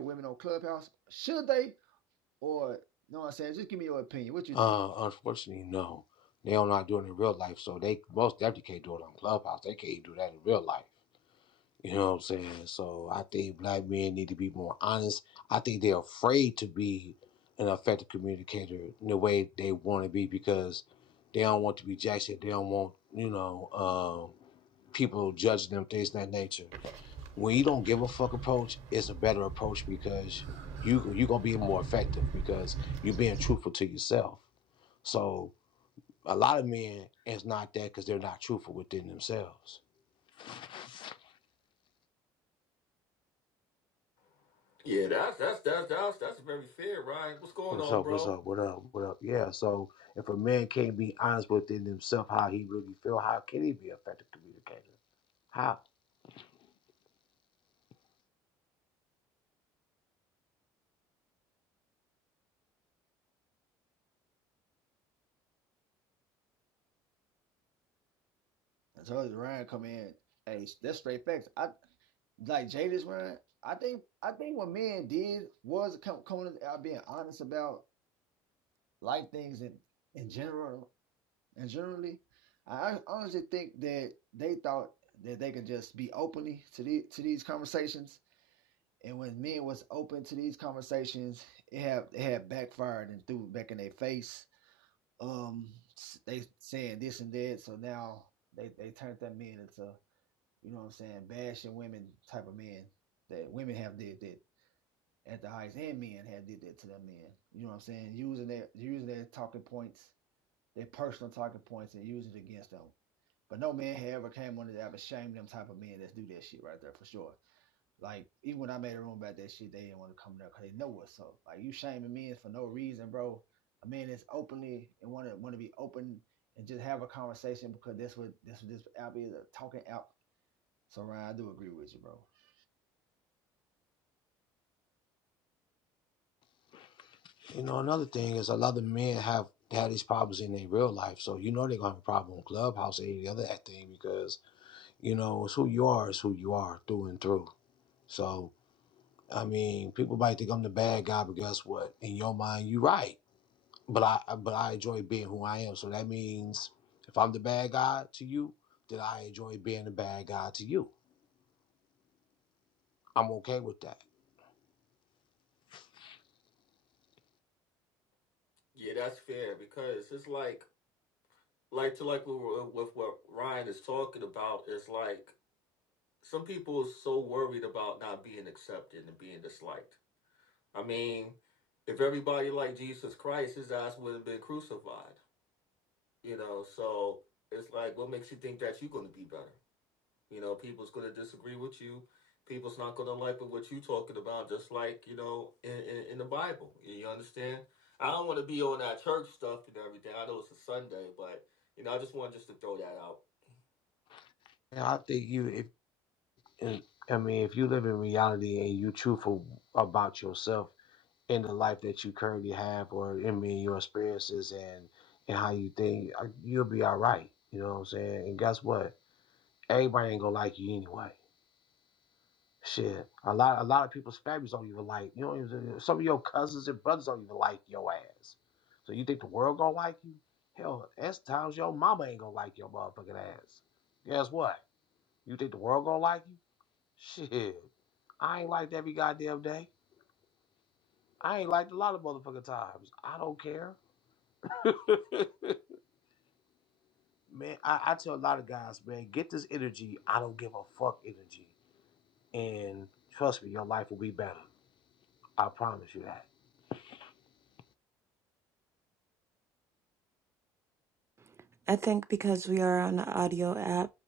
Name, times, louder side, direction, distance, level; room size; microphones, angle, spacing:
voice 1, 0.0-1.7 2.4-2.8 3.1-4.7 69.0-70.1 70.5-71.7 72.4-77.8 79.0-79.8 80.1-80.9 81.6-82.2 82.7-84.9 85.2-88.2 89.0-94.4 95.2-98.2 98.5-100.0 100.6-102.9 103.3-104.4 105.3-110.1 110.8-112.9 113.5-117.3 118.0-123.4 123.8-126.2 126.6-130.0 130.9-132.2, right 11 dB, 90° right, 0.4 m, -39 dB
voice 2, 4.5-6.0 6.4-10.8 11.8-15.2 15.5-17.1 17.6-20.8 21.3-24.5 24.9-30.4 30.8-34.4 35.0-35.5 36.2-39.8 40.4-41.2 47.7-54.1 54.4-54.8 55.5-55.8 56.3-56.5 136.7-136.9 137.4-147.5 148.1-148.5 149.3-153.1 153.9-156.7 157.1-158.5 158.9-160.9 163.2-163.9 165.7-166.2 204.1-204.2 204.7-205.7 206.6-206.8 207.1-210.7 211.3-214.9 215.3-217.3 217.5-218.9 219.7-221.1 222.6-228.3 228.9-230.2 230.6-233.4 234.1-234.6 235.3-236.4 237.0-237.6 238.2-239.7 241.2-243.8 244.4-245.6 247.3-251.4 252.3-252.9 253.1-254.5 255.4-256.2 256.7-257.1, left 9 dB, 50° left, 0.4 m, -33 dB
sound 1, 26.7-33.6, right 5 dB, 70° right, 0.8 m, -39 dB
voice 3, 44.8-48.3 168.7-170.6 171.7-175.2 176.2-179.8 180.7-181.3 181.9-185.1 186.2-187.2 187.5-189.5 190.3-192.0 192.5-197.6 198.0-201.4 201.8-203.2, left 5 dB, 85° left, 1.1 m, -37 dB
voice 4, 261.7-263.9, right 6 dB, 25° right, 0.4 m, -29 dB
6.7 x 2.5 x 2.9 m
supercardioid pair, 75°, 11 cm